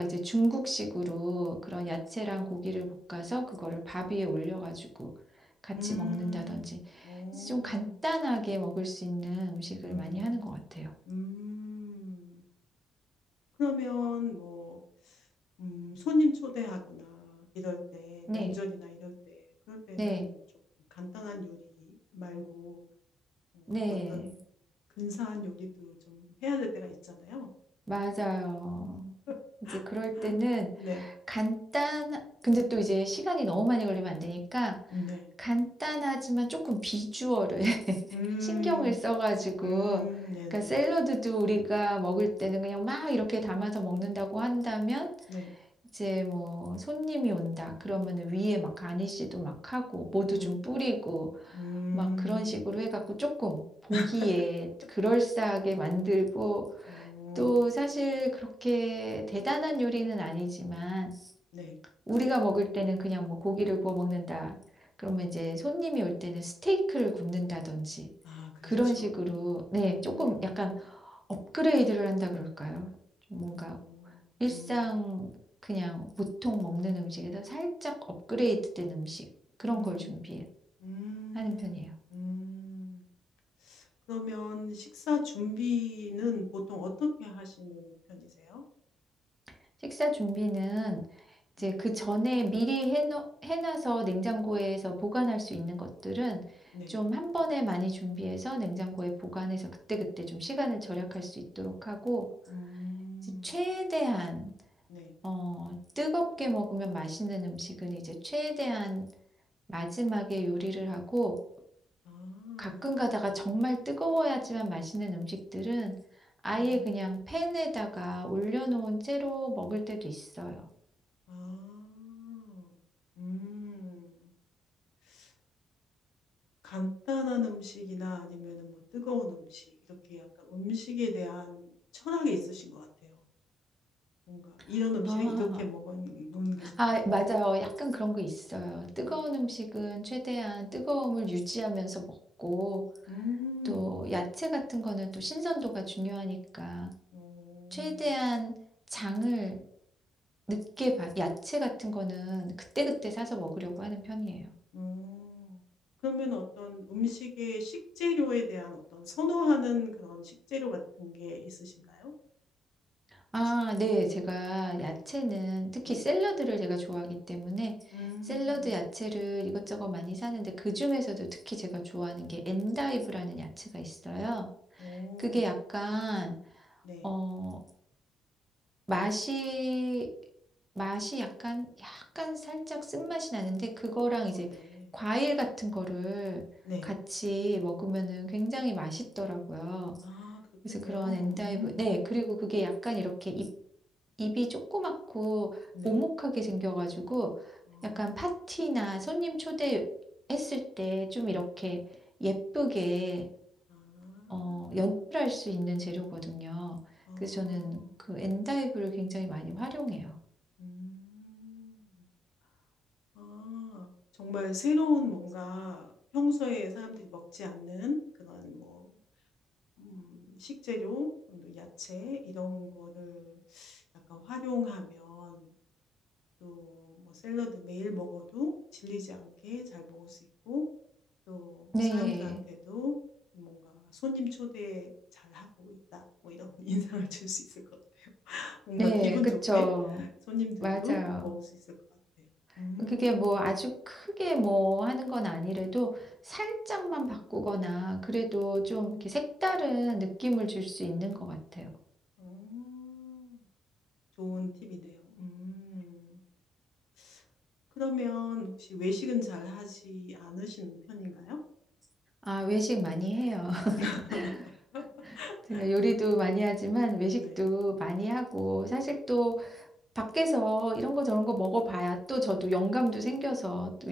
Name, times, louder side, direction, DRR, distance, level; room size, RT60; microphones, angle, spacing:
voice 1, 0.0-5.1 5.6-10.9 18.3-18.5 20.0-20.3 23.7-24.3 27.9-29.1 29.9-30.7 30.9-34.8 35.4-38.0 38.4-40.0 40.5-45.1 45.9-51.6 51.9-57.1 57.4-61.3 62.1-64.6 65.0-68.1 68.6-72.9 73.3-73.8 74.4-75.3 75.6-77.9 78.3-79.2 79.6-80.4 81.3-81.9 89.8-91.0 91.6-102.3 103.2-104.5 105.2-109.1 109.7-111.4 112.6-116.0 116.4-120.6 135.1-135.6 136.6-142.0 142.4-142.8 143.6-146.9 147.7-148.5 148.9-149.6 150.5-154.5 163.3-167.8 168.3-174.5 174.8-176.4 177.0-177.6 178.9-180.1 180.8-184.6 184.9-186.4 186.9-190.0 190.6-193.5 194.2-199.8 200.3-201.8 202.2-203.3 204.3-206.8 207.2-207.8 208.1-210.2 231.7-232.4 238.8-240.0 240.6-241.3 242.8-251.7 262.3-263.8 264.1-264.3 265.0-265.2 265.5-269.7 270.0-273.9, equal, 15° right, 3 dB, 0.6 m, -31 dB
voice 2, 5.7-6.6 7.0-8.0 9.8-10.4 11.1-12.4 13.6-14.8 15.1-15.2 15.6-20.4 20.9-22.8 23.5-24.4 25.0-27.5 29.3-29.4 29.6-29.8 30.2-30.3 30.8-31.1 34.9-35.3 38.1-39.0 39.6-40.8 45.3-45.5 50.3-50.5 51.5-52.7 53.9-54.3 56.9-57.6 61.5-61.8 65.3-65.4 68.2-69.1 69.8-70.6 73.3-75.0 79.7-80.2 80.8-81.8 82.1-83.0 83.6-88.6 91.6-91.8 96.7-96.9 102.5-103.6 104.9-105.1 112.1-112.8 116.6-117.0 121.3-122.8 123.2-124.3 125.1-125.3 126.6-129.7 130.1-133.2 134.3-136.7 139.0-139.2 143.1-144.0 147.1-148.0 154.7-155.6 156.0-162.1 163.6-163.7 164.7-165.0 165.9-166.0 167.9-168.8 174.8-175.4 176.8-177.1 184.3-184.9 186.6-186.9 190.0-190.4 190.7-191.8 195.7-196.0 197.7-198.2 203.7-204.8 207.1-208.0 210.6-212.1 213.2-213.9 214.2-219.0 219.8-223.8 224.1-225.5 226.4-230.2 230.5-230.7 231.3-233.0 233.3-237.5 238.0-239.7 240.0-241.5 242.2-242.3 242.6-243.3 252.2-253.4 254.2-256.2 257.0-257.2 257.8-261.4 263.8-264.3 264.7-264.8 265.1-265.7 267.2-267.4, left 4 dB, 90° left, 4 dB, 0.4 m, -36 dB
2.8 x 2.2 x 2.4 m, 0.68 s
cardioid pair, 90°, 0 cm